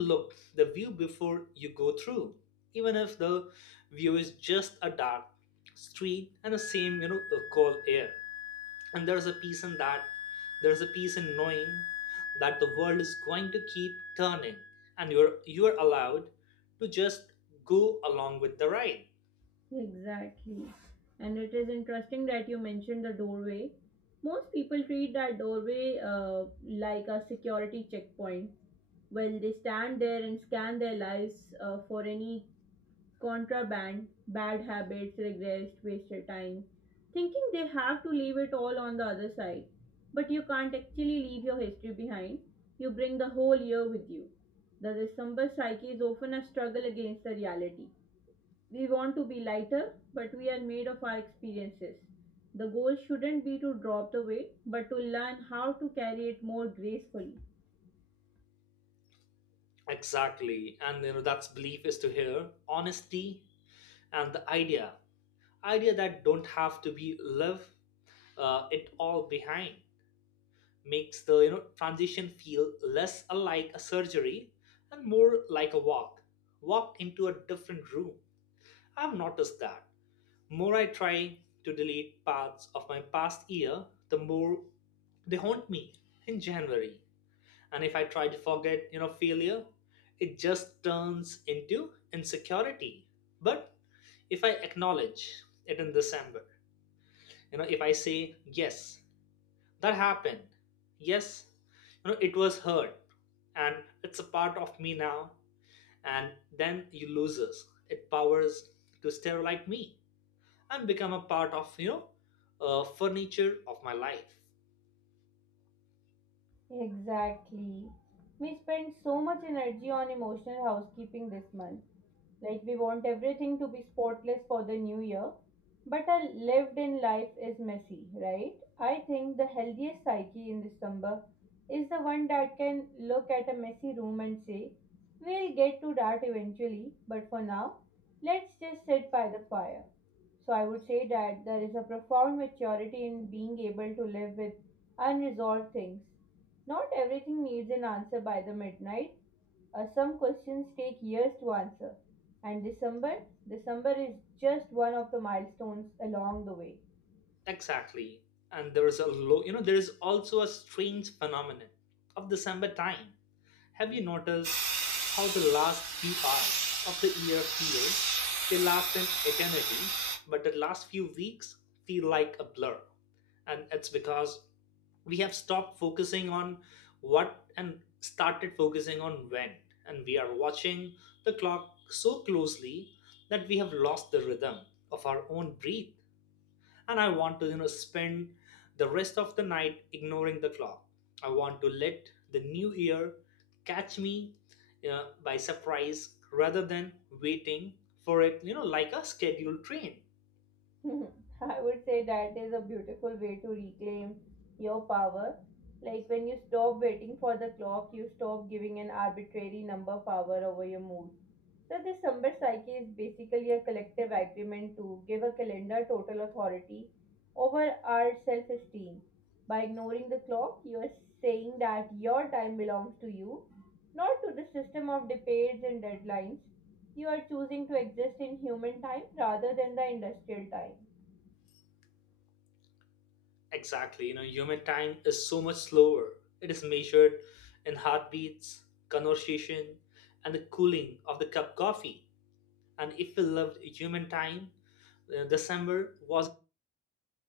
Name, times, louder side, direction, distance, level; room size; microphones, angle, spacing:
voice 1, 0.0-2.3 2.7-5.2 5.8-8.1 8.9-10.1 10.6-11.8 12.1-14.6 15.0-16.3 16.8-17.2 17.7-19.0 59.9-63.4 64.1-65.0 65.6-67.6 68.4-69.8 70.9-74.4 74.9-76.1 76.6-78.1 79.0-79.8 80.5-81.3 81.6-83.8 84.1-84.6 85.3-85.9 86.3-86.9 87.7-89.6 90.2-93.0 93.4-93.6 94.3-96.3 97.5-99.0 99.8-100.5 101.0-101.4 102.0-102.9 103.6-105.3 106.0-107.6 108.1-108.6 109.0-109.9 110.7-112.0 112.6-114.2 157.5-158.2 158.5-161.7 162.2-163.1 163.8-164.6 165.1-168.0 168.5-169.9 170.3-171.5 171.9-172.8 173.5-174.4 175.1-176.6 177.0-177.7 178.2-179.6 179.9-180.9 181.3-182.8 183.3-184.6 184.9-185.9 186.9-188.3 188.8-190.8 191.2-192.0 192.3-193.1 193.7-194.3 194.8-196.1 196.3-197.7 198.1-199.9 233.5-236.2 236.4-237.3 237.7-238.6 238.9-239.8 240.2-242.0 242.8-244.5 245.1-246.3, left 10 dB, 55° left, 0.5 m, -31 dB
Wind instrument woodwind instrument, 6.5-14.8, left 7 dB, 80° right, 0.8 m, -40 dB
voice 2, 19.7-20.9 21.2-23.7 24.2-28.5 29.1-32.4 33.2-36.6 37.1-39.6 40.1-42.4 42.8-44.2 44.8-47.9 48.7-51.9 52.5-57.4 116.7-117.9 118.4-121.8 122.4-125.3 125.9-131.2 131.7-134.7 135.2-137.7 138.2-139.8 140.5-144.5 145.0-146.0 146.7-149.1 149.7-151.9 152.4-153.2 153.5-156.7 200.8-201.1 201.4-204.1 204.6-205.3 205.8-211.1 211.7-216.9 217.4-219.0 219.5-220.9 221.2-223.6 223.9-226.4 227.0-230.7, right 2 dB, 5° right, 0.4 m, -34 dB
sound 1, 164.4-170.2, right 4 dB, 50° right, 0.7 m, -33 dB
2.5 x 2.4 x 3.3 m
figure-of-eight pair, 40°, 36 cm